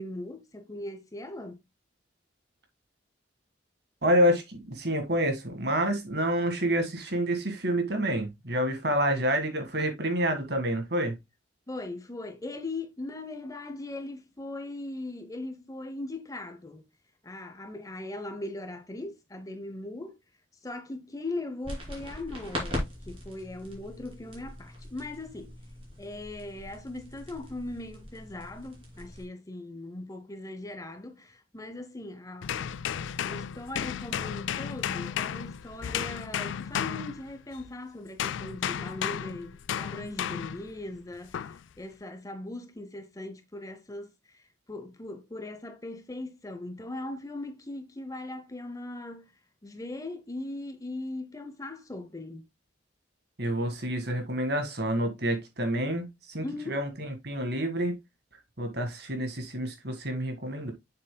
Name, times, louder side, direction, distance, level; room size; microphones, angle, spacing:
voice 1, 0.0-1.6 11.7-16.8 17.2-20.2 20.6-25.6 26.0-32.7 33.2-44.4 44.7-49.3 49.6-52.4 56.4-56.8, left 2 dB, 20° left, 0.7 m, -39 dB
voice 2, 4.0-11.1 53.4-56.1 56.3-58.0 58.6-60.7, equal, 55° right, 1.8 m, -28 dB
sound 1, 21.6-29.2, left 1 dB, 30° right, 3.1 m, -40 dB
sound 2, 32.4-37.7 38.2-40.7 41.3-41.6, left 9 dB, 75° left, 0.3 m, -33 dB
7.1 x 6.7 x 2.2 m
head